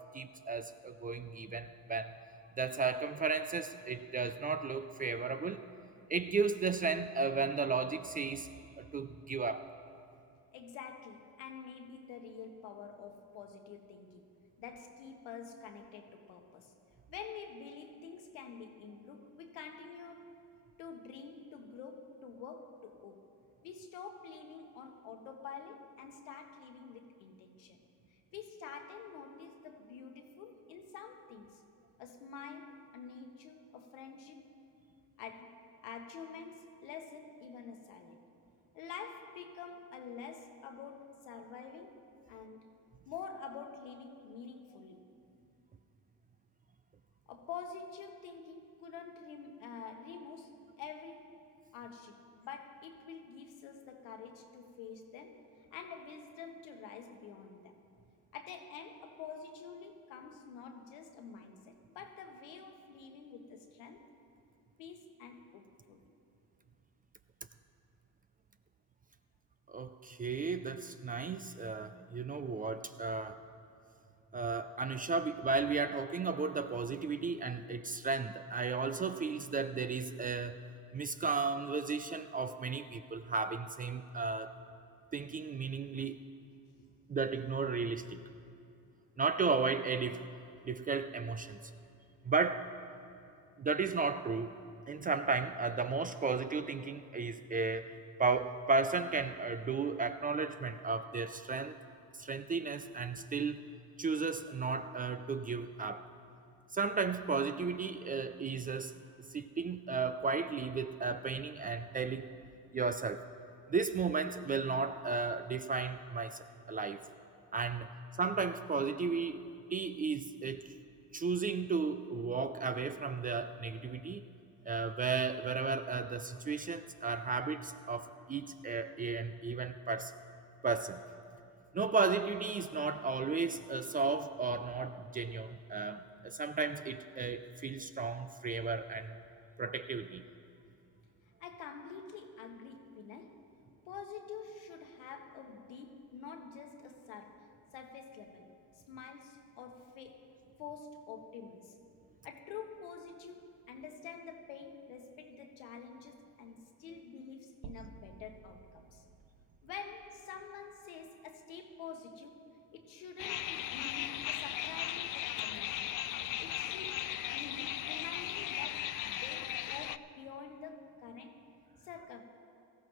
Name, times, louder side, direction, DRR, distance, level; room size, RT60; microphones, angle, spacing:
voice 1, 0.1-2.2 2.6-5.6 6.1-8.5 8.8-9.7 69.7-73.4 74.3-80.6 80.9-84.5 85.1-86.2 87.1-88.2 89.2-90.2 90.6-91.6 92.2-92.7 93.6-94.5 94.9-101.8 102.1-103.6 104.0-106.0 106.7-109.0 109.3-112.3 112.7-113.3 113.7-116.4 116.7-117.0 117.5-119.4 119.7-120.7 121.1-124.2 124.7-130.1 130.6-131.0 131.7-139.2 139.6-140.2, right 4 dB, 20° right, 11 dB, 0.3 m, -34 dB
voice 2, 10.5-14.3 14.6-16.7 17.1-20.4 20.8-23.2 23.6-27.8 28.1-31.6 32.0-34.5 35.2-38.2 38.7-42.0 42.3-42.7 43.1-45.0 47.3-51.4 51.7-55.4 55.7-57.7 58.3-64.1 64.8-66.0 141.4-143.5 143.9-148.5 148.9-151.8 152.2-159.0 159.6-162.4 162.7-165.9 166.4-167.0 167.3-171.4 171.8-172.2, left 6 dB, 85° left, 5 dB, 1.3 m, -48 dB
sound 1, 157.6-161.9, right 6 dB, 70° right, 0.8 m, -55 dB
sound 2, 163.2-170.0, left 13 dB, 50° left, 0.5 m, -37 dB
18.5 x 14.0 x 3.1 m, 2.5 s
supercardioid pair, 85°, 43 cm